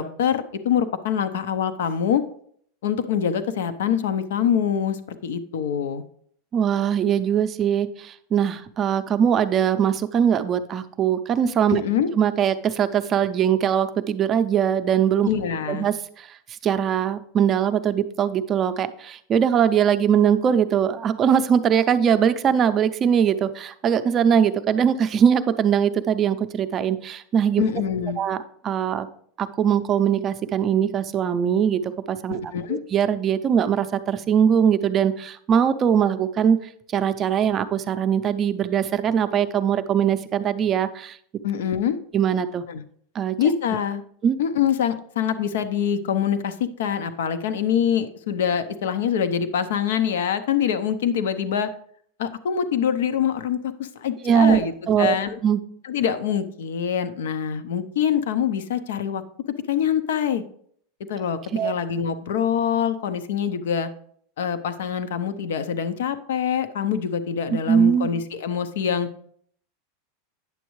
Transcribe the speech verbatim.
dokter itu merupakan langkah awal kamu untuk menjaga kesehatan suami kamu, seperti itu. Wah, iya juga sih. Nah, eee, kamu ada masukan nggak buat aku? Kan selama ini Mhm, cuma kayak kesel-kesel, jengkel waktu tidur aja dan belum pernah iya, dibahas secara mendalam atau deep talk gitu loh. Kayak, ya udah kalau dia lagi mendengkur gitu, aku langsung teriak aja, "Balik sana, balik sini," gitu, agak ke sana gitu. Kadang kakinya aku tendang itu tadi yang kuceritain. Nah, gimana sih cara, mhm, eee, aku mengkomunikasikan ini ke suami gitu, ke pasangan aku, mhm, biar dia itu nggak merasa tersinggung gitu dan mau tuh melakukan cara-cara yang aku saranin tadi, berdasarkan apa yang kamu rekomendasikan tadi ya, gitu. mhm. Gimana tuh, Nah, eee, cara bisa, mhm, mhm, sang sangat bisa dikomunikasikan, apalagi kan ini sudah istilahnya sudah jadi pasangan ya, kan tidak mungkin tiba-tiba, eee, "Aku mau tidur di rumah orang tuaku iya saja," gitu betul, kan, mhm, kan tidak mungkin. Nah, mungkin kamu bisa cari waktu ketika nyantai, gitu loh, oke, ketika lagi ngobrol, kondisinya juga, eee, pasangan kamu tidak sedang capek, kamu juga tidak dalam mhm, kondisi emosi yang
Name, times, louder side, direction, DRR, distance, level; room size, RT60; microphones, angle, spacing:
voice 1, 0.0-2.2 2.8-6.0 11.7-12.1 15.2-15.9 27.6-28.2 32.3-32.8 41.4-42.0 42.7-42.8 43.4-44.0 44.4-51.7 52.2-54.7 55.0-55.4 55.8-59.2 59.7-60.4 61.1-63.9 64.4-69.1, left 8 dB, 90° left, 12 dB, 0.6 m, -24 dB
voice 2, 6.5-11.8 12.1-15.3 15.7-16.4 16.6-27.6 28.2-28.4 28.6-29.1 29.4-31.8 32.1-32.4 32.7-36.6 36.9-41.2 42.1-42.6 43.1-43.4 44.2-44.4 54.2-54.6 54.9-55.2 55.4-55.6 61.5-61.8 67.7-68.1, right 8 dB, 25° right, 10 dB, 0.4 m, -21 dB
9.2 x 7.1 x 3.1 m, 0.62 s
supercardioid pair, 165°, 0 cm